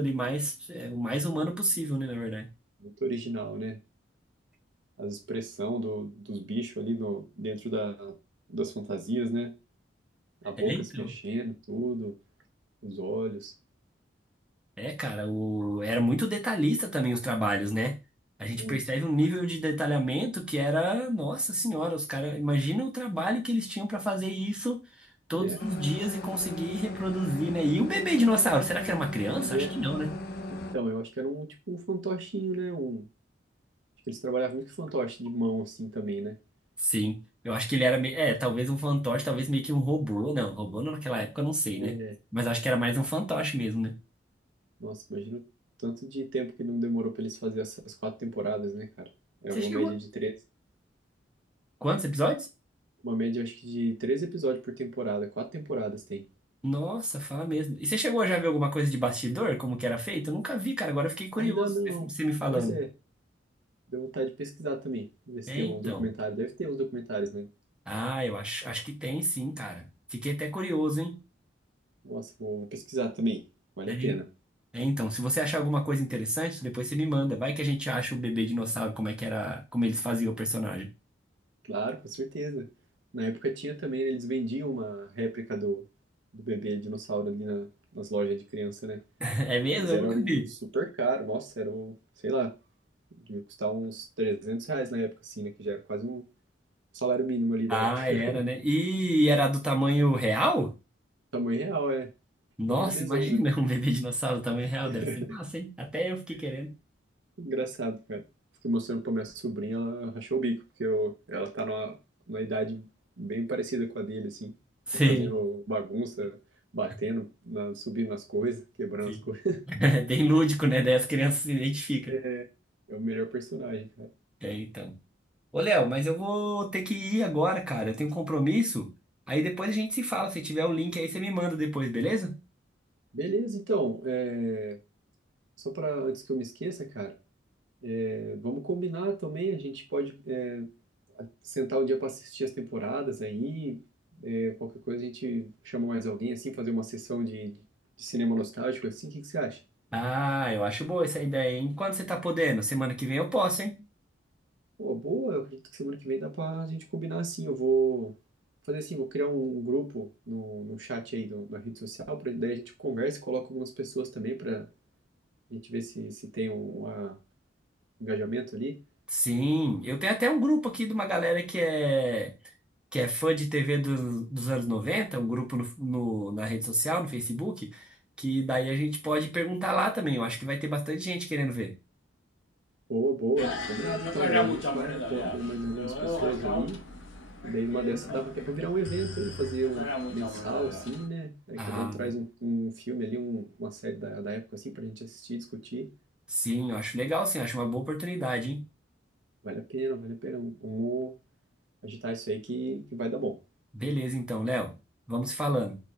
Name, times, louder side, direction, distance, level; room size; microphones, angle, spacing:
voice 1, 0.0-2.5 10.6-11.1 14.8-17.9 18.4-24.8 25.3-30.1 36.8-37.2 37.4-42.0 42.3-44.0 49.5-50.0 51.8-52.5 56.6-61.7 62.1-62.8 65.5-66.1 67.9-71.2 73.9-74.1 74.7-80.9 89.2-90.4 97.7-100.7 102.6-106.7 114.9-115.3 119.1-119.2 119.8-122.1 124.4-125.0 125.5-128.9 129.3-132.4 149.9-153.8 169.1-172.3 172.9-177.8 178.2-181.7 191.6-192.1 196.3-198.6 203.7-204.7 205.1-205.8, equal, 5° right, 1.0 m, -28 dB
voice 2, 2.8-3.8 5.0-8.1 8.5-9.5 10.4-12.1 12.8-13.5 18.5-18.8 25.3-25.6 29.4-29.7 30.5-33.0 34.1-36.3 41.7-42.1 44.8-45.4 45.8-49.1 49.4-50.3 53.0-56.2 61.4-62.1 62.5-62.9 63.9-67.5 72.0-73.4 73.8-74.3 81.7-82.7 83.1-85.8 86.3-87.7 87.9-89.0 89.7-90.5 90.7-91.9 92.2-92.5 93.3-96.2 96.9-98.4 101.3-102.1 102.7-103.4 104.8-105.2 107.4-108.2 108.6-112.0 112.3-112.9 113.2-114.5 115.1-116.4 116.7-119.6 122.1-122.4 122.9-124.1 133.1-134.8 135.6-137.1 137.8-140.7 141.1-143.8 144.2-147.6 148.0-149.6 154.8-158.1 158.7-164.7 165.5-167.2 168.0-168.8 182.9-186.8 187.4-195.9 199.4-201.1 201.8-203.4, right 2 dB, 80° right, 1.0 m, -32 dB
sound 1, 25.6-30.8, left 1 dB, 55° left, 0.6 m, -37 dB
sound 2, 183.4-191.1, left 1 dB, 85° left, 0.8 m, -33 dB
4.2 x 3.3 x 3.2 m
head